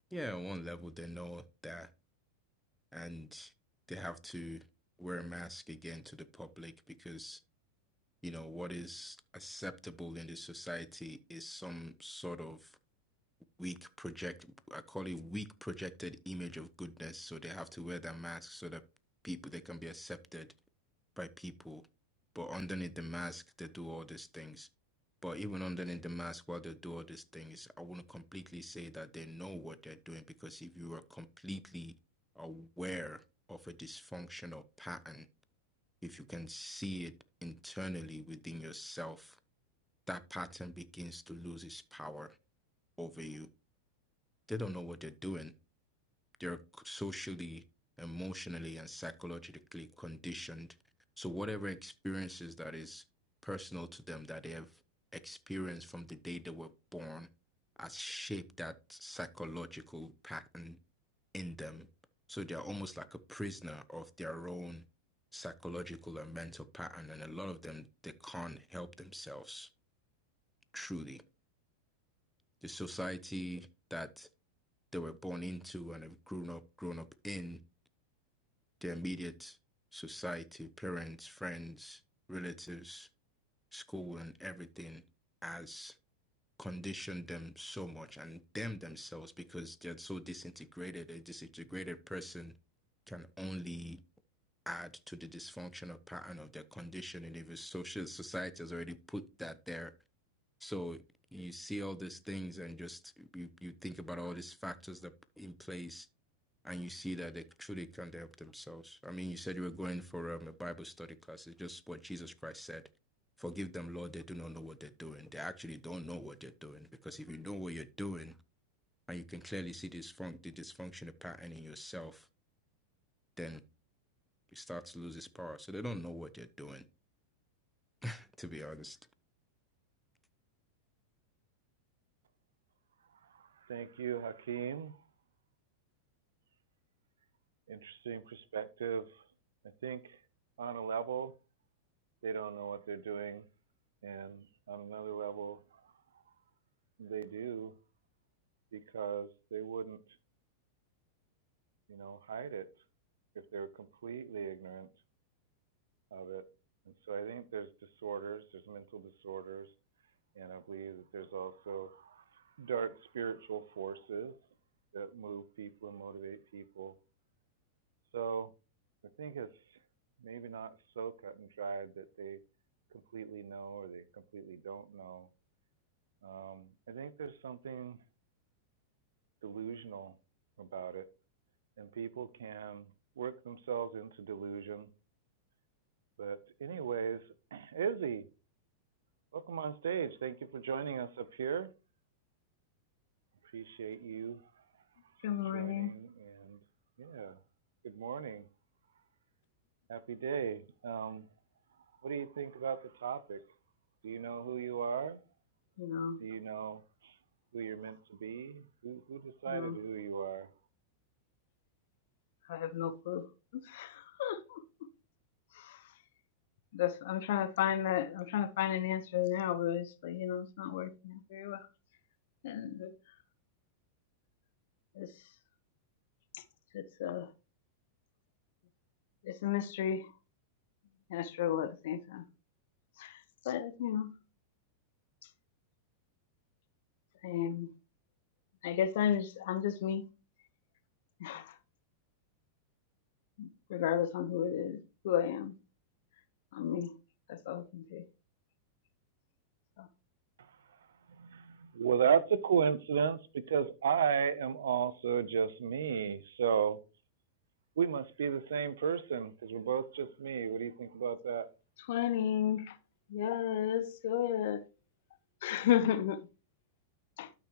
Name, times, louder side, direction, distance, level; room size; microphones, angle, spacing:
voice 1, 0.1-1.9 2.9-3.5 3.9-4.7 5.0-7.4 8.2-12.8 13.6-18.8 19.2-20.5 21.2-21.8 22.3-24.7 25.2-32.0 32.3-33.2 33.5-35.3 36.0-37.1 37.4-39.4 40.1-42.4 43.0-43.5 44.5-45.5 46.4-47.6 48.0-50.7 51.2-53.0 53.4-54.8 55.1-57.3 57.8-60.8 61.3-61.9 62.3-64.8 65.3-69.7 70.7-71.2 72.6-74.3 74.9-77.6 78.8-79.6 79.9-82.0 82.3-83.1 83.7-85.0 85.4-86.0 86.6-92.5 93.1-94.0 94.7-99.9 100.6-101.0 101.3-106.1 106.6-112.8 113.4-118.4 119.1-122.3 123.4-123.6 124.5-126.8 128.0-129.0, equal, ahead, 0.7 m, -44 dB
voice 2, 133.3-135.0 137.7-139.2 139.8-140.2 140.6-141.3 142.2-143.4 144.0-145.6 147.0-147.7 148.7-150.0 151.9-152.7 153.5-154.9 156.1-156.4 156.9-157.7 158.0-159.7 160.4-162.2 162.6-164.4 164.9-166.9 168.1-168.5 169.2-169.5 170.2-172.4 173.1-174.0 174.3-175.3 176.2-178.0 179.4-180.1 180.6-181.0 181.8-182.8 183.2-184.9 186.2-187.2 187.5-188.2 189.3-191.7 193.5-194.4 195.5-196.6 197.0-197.4 197.8-198.4 199.9-201.3 202.0-203.4 204.0-205.2 206.2-207.1 207.5-210.5 250.4-250.8 251.1-256.8 257.8-261.5, right 7 dB, 85° right, 0.7 m, -36 dB
voice 3, 195.2-195.9 205.8-206.2 209.5-209.8 212.5-213.3 213.5-214.6 215.5-215.8 216.7-221.7 222.4-222.9 224.9-225.1 226.3-226.4 226.7-227.3 229.2-230.1 231.1-232.2 233.0-234.1 237.2-237.7 238.6-240.0 241.2-241.5 243.4-245.5 246.5-246.9 247.3-248.0 249.8-249.9 261.9-262.8 263.1-264.6 265.4-266.2 267.2-267.3, left 10 dB, 70° left, 0.9 m, -33 dB
12.0 x 6.0 x 3.0 m
hypercardioid pair, 115°, 0 cm